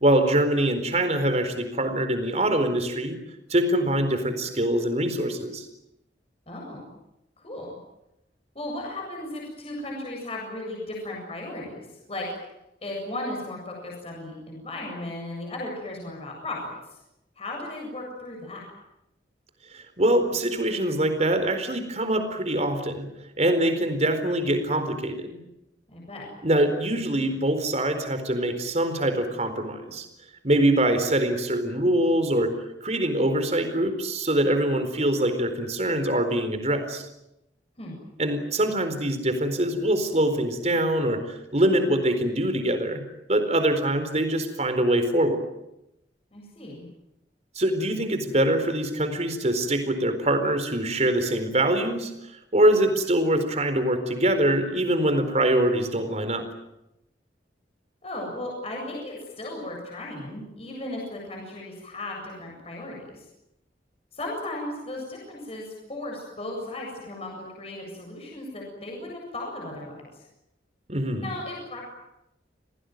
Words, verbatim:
while Germany and China have actually partnered in the auto industry to combine different skills and resources. Well, situations like that actually come up pretty often, and they can definitely get complicated. Now, usually both sides have to make some type of compromise, maybe by setting certain rules or creating oversight groups so that everyone feels like their concerns are being addressed. And sometimes these differences will slow things down or limit what they can do together, but other times they just find a way forward. So, do you think it's better for these countries to stick with their partners who share the same values, or is it still worth trying to work together even when the priorities don't line up? Hmm.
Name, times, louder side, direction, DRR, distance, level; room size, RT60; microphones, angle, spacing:
voice 1, 0.0-3.2 3.5-5.6 19.7-23.1 23.4-25.4 26.4-30.0 30.4-32.5 32.8-37.0 38.2-43.0 43.3-45.4 47.6-52.1 52.5-56.4 70.9-71.3, right 1 dB, 40° right, 8 dB, 4.3 m, -24 dB
voice 2, 6.5-6.9 7.4-7.7 8.5-12.3 12.8-17.0 17.4-18.7 25.9-26.3 37.8-38.0 46.3-46.9 58.0-63.3 64.1-70.2 71.2-71.8, left 1 dB, 35° left, -1 dB, 7.8 m, -36 dB
28.5 x 19.5 x 9.4 m, 0.86 s
head